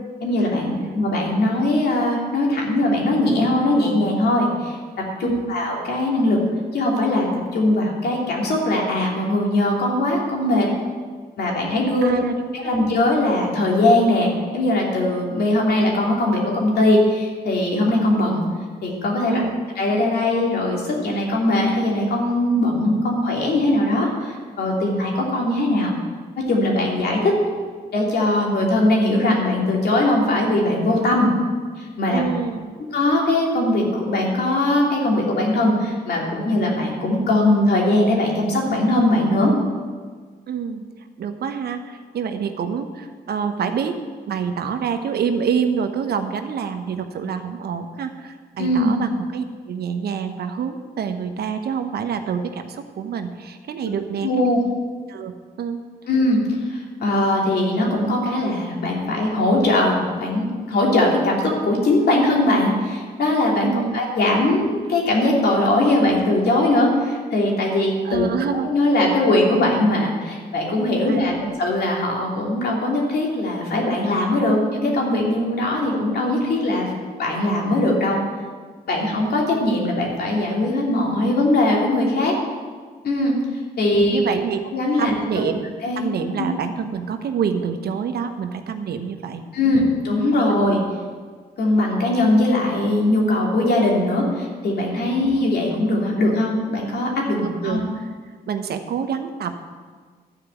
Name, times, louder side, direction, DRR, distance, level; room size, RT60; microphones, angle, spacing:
voice 1, 0.2-4.8 5.2-6.4 6.7-7.3 7.5-10.7 11.4-12.1 12.5-18.4 18.8-19.4 19.8-25.9 26.5-27.3 27.9-31.3 31.8-32.2 32.9-39.5 48.6-49.0 54.2-54.6 56.1-68.3 68.6-76.9 77.2-78.2 78.9-82.3 83.0-83.4 83.8-84.2 84.7-85.4 85.8-86.1 86.4-86.5 89.5-90.8 91.6-97.8, left 1 dB, 70° left, -2 dB, 2.9 m, -20 dB
voice 2, 5.2-5.6 12.0-12.8 19.3-19.5 32.1-32.7 40.5-40.9 41.2-44.0 44.3-54.5 55.1-55.8 63.6-64.1 68.0-68.7 71.1-71.6 79.0-79.1 83.8-84.6 85.0-85.7 86.0-89.8 95.1-95.4 97.4-98.1 98.5-99.7, right 7 dB, 70° right, 7 dB, 1.0 m, -27 dB
12.0 x 5.0 x 8.3 m, 1.5 s
cardioid pair, 65°, 17 cm